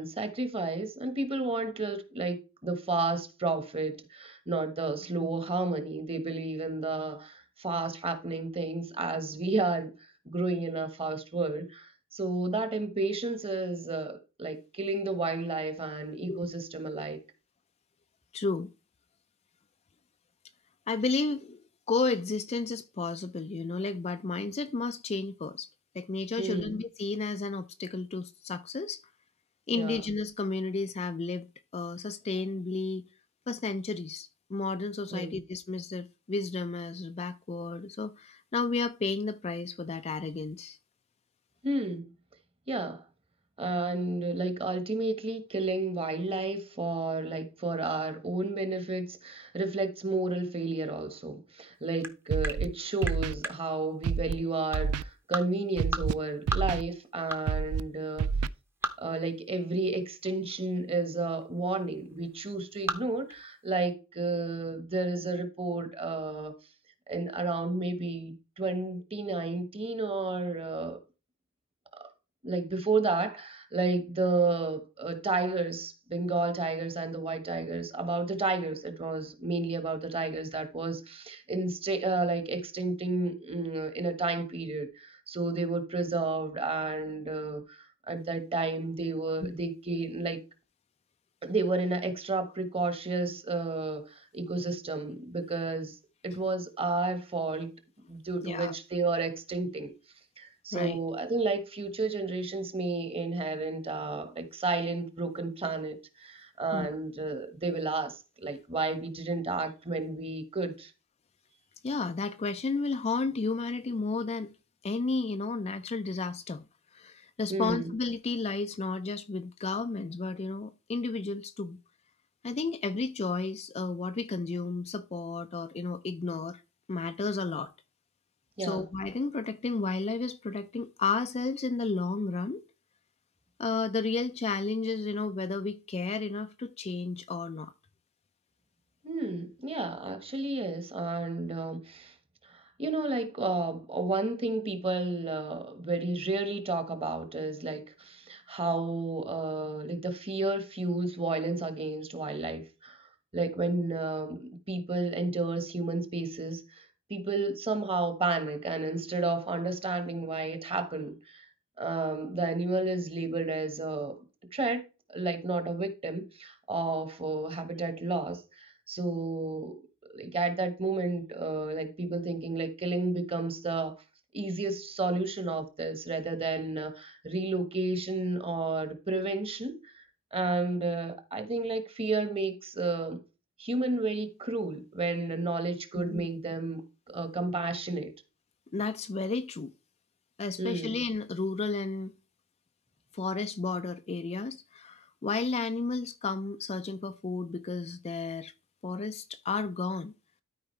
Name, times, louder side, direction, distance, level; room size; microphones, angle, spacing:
voice 1, 0.0-2.4 2.6-9.9 10.2-17.2 26.4-26.7 29.7-30.0 35.1-35.4 41.6-42.1 42.7-43.0 43.6-58.3 59.0-66.5 67.1-71.0 71.9-72.1 72.4-87.8 88.1-90.4 91.4-96.0 96.2-97.7 98.1-99.9 100.4-110.9 117.5-117.9 128.6-128.8 139.0-142.1 142.8-153.0 153.3-156.8 157.1-161.4 161.8-164.2 164.5-164.8 165.1-169.8 170.1-173.9 174.3-180.0 180.3-183.2 183.6-186.8 187.1-188.1 190.6-190.9, right 3 dB, 25° right, 1.2 m, -32 dB
voice 2, 18.3-18.7 20.9-21.6 21.9-25.7 25.9-29.0 29.7-31.5 31.7-33.1 33.5-40.8 89.4-89.5 98.4-98.7 100.7-101.0 106.7-106.9 111.8-114.5 114.8-116.6 116.9-121.8 122.4-126.6 126.9-127.7 128.6-132.6 133.6-137.7 185.9-186.3 188.7-189.7 190.4-192.1 193.1-198.5 198.8-200.1, left 4 dB, 30° left, 0.4 m, -32 dB
sound 1, 51.8-63.9, right 1 dB, 10° right, 0.8 m, -38 dB
Scratching (performance technique), 52.3-52.7 53.0-53.3 54.0-54.3 54.7-55.0 55.8-56.1 56.5-56.8 57.5-57.8 58.2-58.5, right 6 dB, 90° right, 0.4 m, -28 dB
12.5 x 4.8 x 3.1 m
head